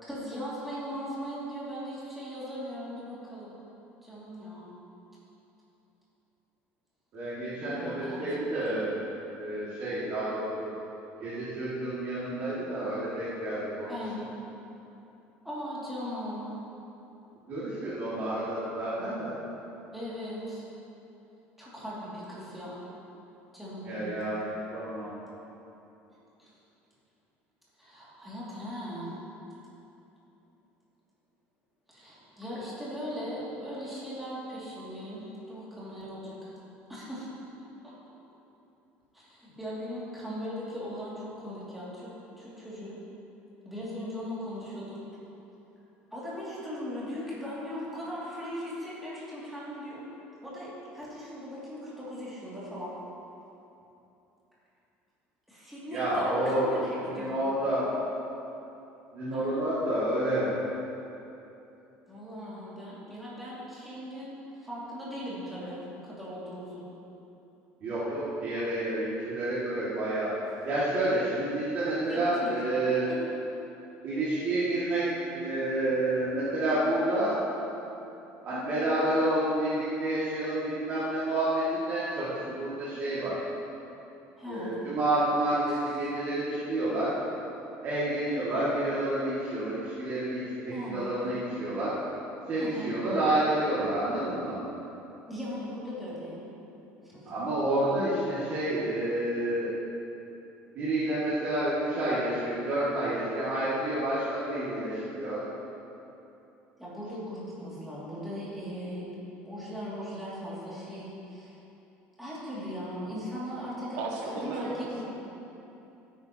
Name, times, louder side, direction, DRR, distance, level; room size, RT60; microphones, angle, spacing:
voice 1, 0.0-3.6 4.0-4.7 7.6-8.5 13.9-14.2 15.4-16.5 19.9-20.6 21.6-22.8 23.5-24.1 26.4-26.5 27.8-29.2 31.9-36.5 36.9-37.3 37.6-37.9 39.1-42.1 42.4-43.0 43.6-45.1 46.1-50.0 50.4-52.9 55.5-57.3 59.3-59.4 62.1-64.4 64.6-66.8 72.1-72.6 73.1-73.2 84.4-84.8 90.7-91.1 92.6-93.0 95.3-96.4 97.0-97.4 106.8-109.1 109.5-111.6 112.2-114.0 114.3-115.0, equal, ahead, -9 dB, 2.6 m, -39 dB
voice 2, 7.1-9.0 9.3-10.7 11.2-13.9 17.5-19.3 23.8-25.1 55.9-56.7 57.0-57.9 59.1-60.5 67.8-70.3 70.6-73.1 74.0-75.0 75.3-77.3 78.4-83.3 84.5-87.1 87.8-91.9 92.5-94.6 97.3-99.7 100.7-105.4, right 1 dB, 40° right, -11 dB, 2.3 m, -29 dB
voice 3, 114.0-115.2, right 3 dB, 75° right, -2 dB, 1.8 m, -35 dB
14.0 x 9.4 x 3.0 m, 2.9 s
cardioid pair, 175°, 5 cm